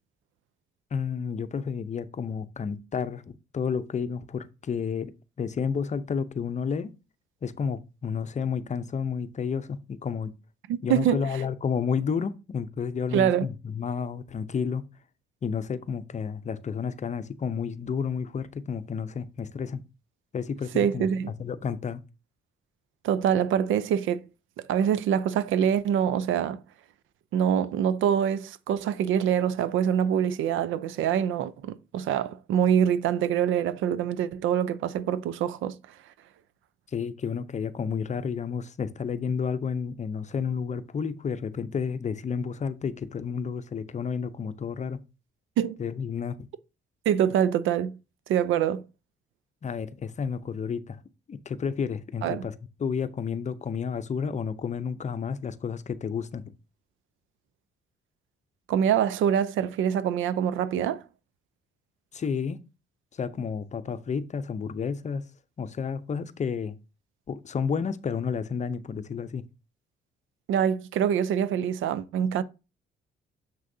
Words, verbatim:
Mm, yo preferiría como cantar todo lo que digo porque decir en voz alta lo que uno lee es como, no sé, muy cansón, muy tedioso y como yo no suelo hablar como muy duro, entonces yo hablo más Claro. como calmado, tranquilo y no sé, como que las personas que hablan así como muy duro, muy fuerte, como que no sé, me estresan. Entonces sí prefiero Sí, sí, como sí. hacerlo cantar. Total, aparte, si es que a veces las cosas que lees no, o sea, no, no todo es cosas que quieres leer, o sea, puede ser una publicidad, lo que sea, y no, o sea, muy irritante creo leer absolutamente todo lo que pase por tus ojos. Sí, que uno quedaría como muy raro, digamos, está leyendo algo en, en, no sé, en un lugar público y de repente decirlo en voz alta y que todo el mundo se le queda uno viendo como todo raro. Entonces, y no. Sí, total, total, estoy de acuerdo. A ver, esta me ocurrió ahorita. ¿Qué prefieres? A ¿Entre ver. pasar tu vida comiendo comida basura o no comer nunca jamás las cosas que te gustan? ¿Comida basura se refiere a esa comida como rápida? Sí, o sea, como papas fritas, hamburguesas, o sea, cosas que o- son buenas, pero a uno le hacen daño, por decirlo así. Ay, creo que yo sería feliz, ah, me encanta.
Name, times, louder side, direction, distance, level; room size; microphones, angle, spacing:
voice 1, 0.9-6.9 7.4-10.3 10.8-14.8 15.4-19.8 20.3-21.1 21.4-22.0 36.9-45.0 45.8-46.5 49.6-51.0 51.3-52.5 52.8-56.5 62.1-62.6 63.1-65.3 65.6-66.8 67.3-69.4, left 6 dB, 35° left, 0.6 m, -31 dB
voice 2, 10.7-11.2 13.1-13.5 20.7-21.3 23.0-24.3 24.6-26.6 27.3-35.8 45.6-45.8 47.1-48.0 48.3-48.8 52.2-52.4 58.7-61.0 70.5-72.4, right 9 dB, 80° right, 0.5 m, -25 dB
6.8 x 6.3 x 2.7 m
cardioid pair, 90°, 20 cm